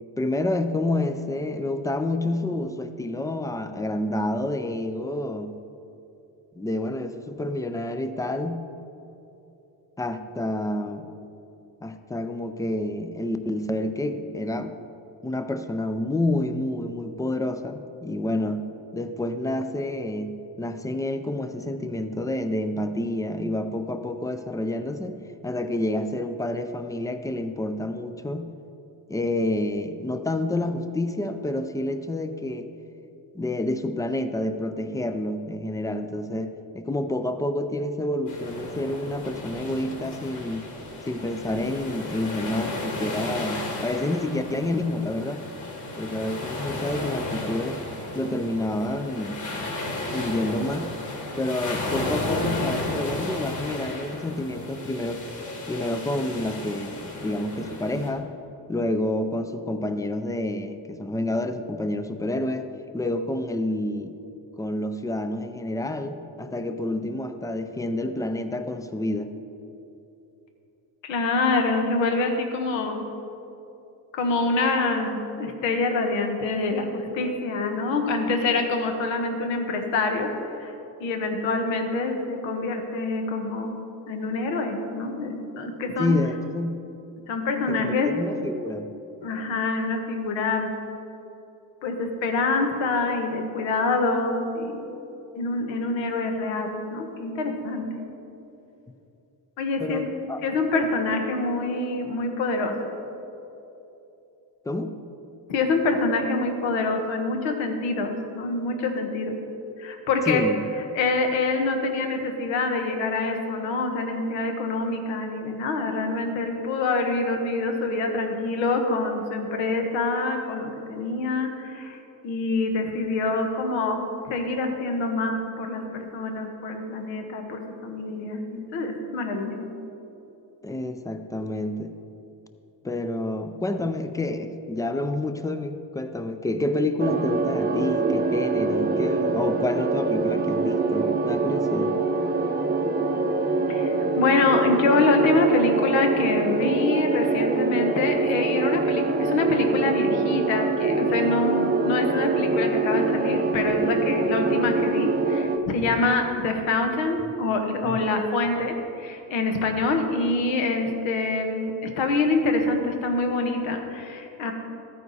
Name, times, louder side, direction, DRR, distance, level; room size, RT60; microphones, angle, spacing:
voice 1, 0.2-5.5 6.6-8.6 10.0-11.1 11.8-14.7 15.2-18.7 18.9-25.2 25.4-28.5 29.1-32.7 33.3-40.7 41.0-45.4 46.0-47.8 48.1-49.4 50.1-50.9 51.4-55.3 55.7-58.3 58.7-64.1 64.6-69.3 86.0-86.7 87.7-88.9 99.8-100.4 104.6-104.9 110.3-110.7 130.6-131.9 132.8-142.0 155.8-155.9 157.8-158.0, left 1 dB, 10° left, 9 dB, 0.3 m, -28 dB
waves beach small-surf saranda, 38.3-58.1, left 2 dB, 45° left, 2.6 m, -33 dB
voice 2, 71.0-73.0 74.1-80.7 81.0-83.8 84.1-86.2 87.3-88.1 89.2-90.7 91.8-94.9 95.4-97.9 99.6-100.0 100.4-102.7 105.5-109.4 109.8-110.4 110.9-122.0 122.2-129.6 143.7-164.5, left 3 dB, 90° left, 4 dB, 1.5 m, -25 dB
sound 1, 137.0-155.6, right 3 dB, 20° right, 0.6 m, -24 dB
13.5 x 9.3 x 4.1 m, 2.9 s
cardioid pair, 135°, 44 cm